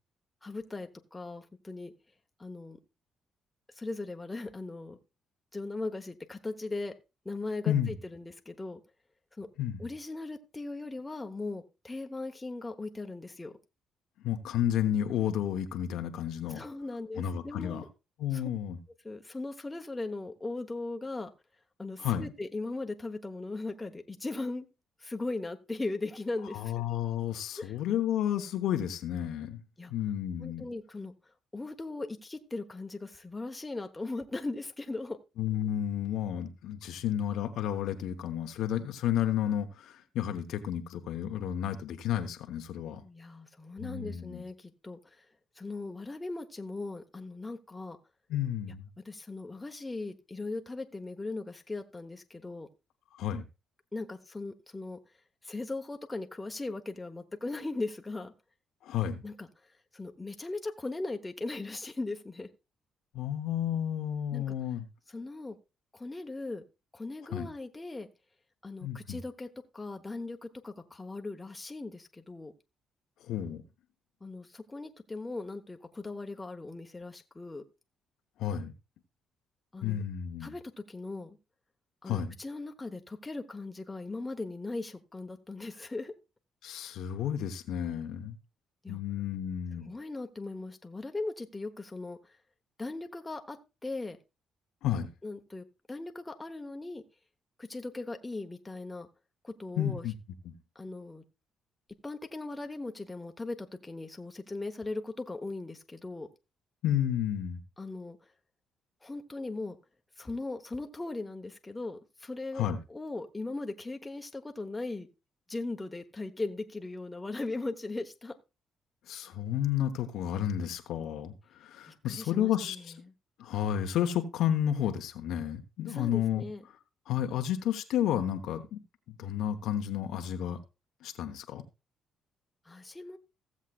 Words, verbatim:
羽二重とか、ほんとにあの、それぞれわらあの、上生菓子って形で名前が付いうん。てるんですけど、そのうん。オリジナルっていうよりは、もう定番品が置いてあるんですよ。もう完全に王道を行くみたいな感じそのうなんです。ものばっでもかりが。おそうお。です。そのそれぞれの王道が、あの、はい。全て今まで食べたものの中で一番すごいなっていう出来なんです。はあ、それはすごいですね。いや、うほんとん。にこの王道を行き切ってる感じが素晴らしいなと思ったんですけど。うーん、まあ、自信のあら表れというか、まあ、それだそれなりのあの、やはりテクニックとか色々ないとできないですからね、それは。いや、そううーなんですん。ね、きっと。そのわらび餅もあのなんか、ういや、ん。私その和菓子色々食べて巡るのが好きだったんですけどはい。なんかそんその製造法とかに詳しいわけでは全くないんですが、はい。なんかそのめちゃめちゃこねないといけないらしいんですね。あなんか、あ。そのこねるこね具はい。合で、あの、うん、ふん。口どけとか弾力とかが変わるらしいんですけどほう。あの、そこにとてもなんというかこだわりがあるお店らしくはい。うーあの、食べん。た時の、あの、はい。口の中で溶ける感じが今までにない食感だったんです。すごいですね。うーいや、すん。ごいなって思いました。わらび餅ってよくその弾力があって、はい。なんという弾力があるのに口どけがいいみたいなことうん、ふんを、ひふん。あの、一般的なわらび餅でも食べた時にそう説明されることが多いんですけどうーん。あの、ほんとにもう、そのその通りなんですけど、それはい。を今まで経験したことない純度で体験できるようなわらび餅でした。そんなとこがあるんですか。びっくりそれしましたはしね。はい、それは食感の方ですよね。あそうですのね。はい、味としてはなんか、どんな感じの味がしたんですか？味も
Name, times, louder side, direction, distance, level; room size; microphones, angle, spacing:
voice 1, 0.4-1.9 2.4-2.8 3.8-5.0 5.5-6.9 7.2-8.8 9.4-9.5 9.8-13.5 16.5-17.9 18.3-18.5 19.0-21.3 21.8-24.7 25.0-26.7 27.6-27.7 29.8-29.9 30.4-31.1 31.5-35.2 43.0-45.2 45.6-48.0 49.0-52.7 53.9-55.0 55.4-58.3 59.2-59.5 59.9-62.5 64.3-64.4 65.1-65.6 65.9-66.6 66.9-68.1 68.6-72.5 74.2-77.6 79.7-80.0 80.4-81.4 82.0-86.1 88.8-89.0 89.8-92.3 92.8-93.6 93.8-94.2 95.2-97.0 97.6-99.1 99.4-100.0 100.7-101.2 102.0-106.3 107.8-108.2 109.0-109.8 110.2-115.1 115.5-118.3 122.0-123.1 125.9-126.6 132.6-133.2, left 2 dB, 15° left, 1.1 m, -38 dB
voice 2, 7.7-8.0 9.6-9.8 14.2-16.6 17.2-17.8 18.2-18.8 22.0-22.2 26.5-29.6 29.9-30.6 35.4-43.0 43.8-44.4 48.3-48.9 53.1-53.4 58.8-59.2 63.1-64.9 67.3-67.5 68.8-69.2 73.3-73.6 78.4-78.7 79.8-80.5 82.0-82.3 86.6-88.4 88.9-89.9 94.8-95.1 99.8-100.1 100.4-100.5 106.8-107.6 112.5-112.8 119.1-122.8 123.4-126.4 127.1-128.8 129.1-130.6 131.0-131.6, left 10 dB, 80° left, 1.1 m, -31 dB
15.5 x 7.4 x 2.4 m
cardioid pair, 90°, 0 cm